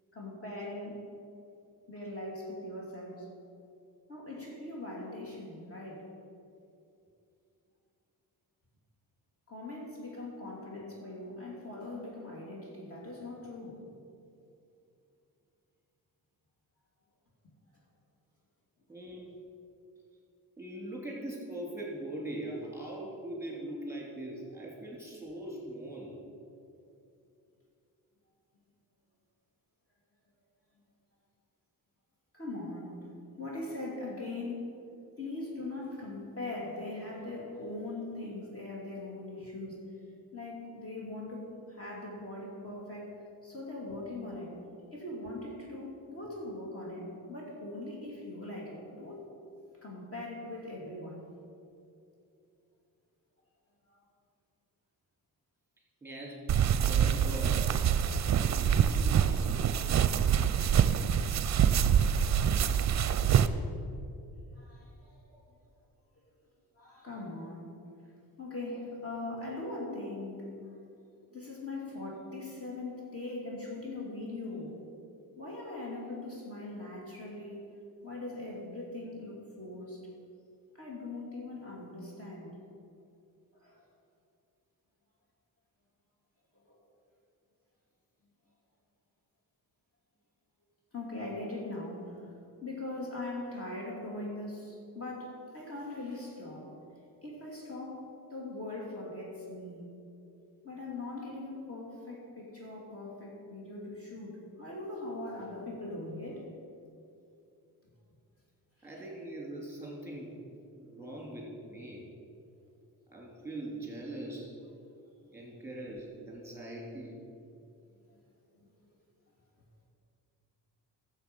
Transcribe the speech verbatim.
comparing their lives with yourselves. Now, it should be a validation, right? Comments become confidence for you, and followers become identity. That is not true. Look at this perfect body. How do they look like this? I feel so small. Come on. What I said again, please do not compare. They have their own things, they have their own issues. Like they want to have the body perfect, so they're working on it. If you want it to do, you also work on it, but only if you like it. Don't compare it with everyone. Yes, but uh, Come on. Okay, uh, I'll do one thing. This is my forty-seventh take. I'm shooting a video. Why am I unable to smile naturally? Why does everything look forced? I don't even understand. Okay, I get it now. Because I'm tired of doing this, but I can't really stop. If I stop, the world forgets me. But I'm not getting a perfect picture or perfect video to shoot. I don't know how are other people doing it. I think is something wrong with me. I feel jealous, encouraged, anxiety.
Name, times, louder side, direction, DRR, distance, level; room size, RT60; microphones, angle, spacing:
voice 1, 0.1-1.0 1.9-3.3 4.1-6.1 9.5-13.9 28.5-28.6 30.8-30.9 32.3-34.7 35.2-39.8 40.3-44.6 44.9-49.3 49.8-51.3 53.9-54.1 64.5-65.2 66.8-67.7 68.4-70.5 71.3-74.8 75.4-77.7 78.0-80.0 80.7-82.5 83.6-83.8 86.5-86.8 88.2-88.4 90.9-92.3 92.6-96.8 97.2-99.9 100.6-106.5 108.8-108.9 115.3-115.4 117.9-118.7, left 2 dB, 35° left, -3 dB, 2.8 m, -41 dB
voice 2, 18.9-19.3 20.6-26.2 56.0-57.7 58.4-59.4 65.3-65.4 108.8-110.3 110.7-112.1 113.1-114.5 115.3-117.2, right 1 dB, 5° right, -3 dB, 3.0 m, -41 dB
sound 1, 56.5-63.5, right 8 dB, 45° right, 0.6 m, -25 dB
13.0 x 7.3 x 5.4 m, 2.6 s
cardioid pair, 95°, 38 cm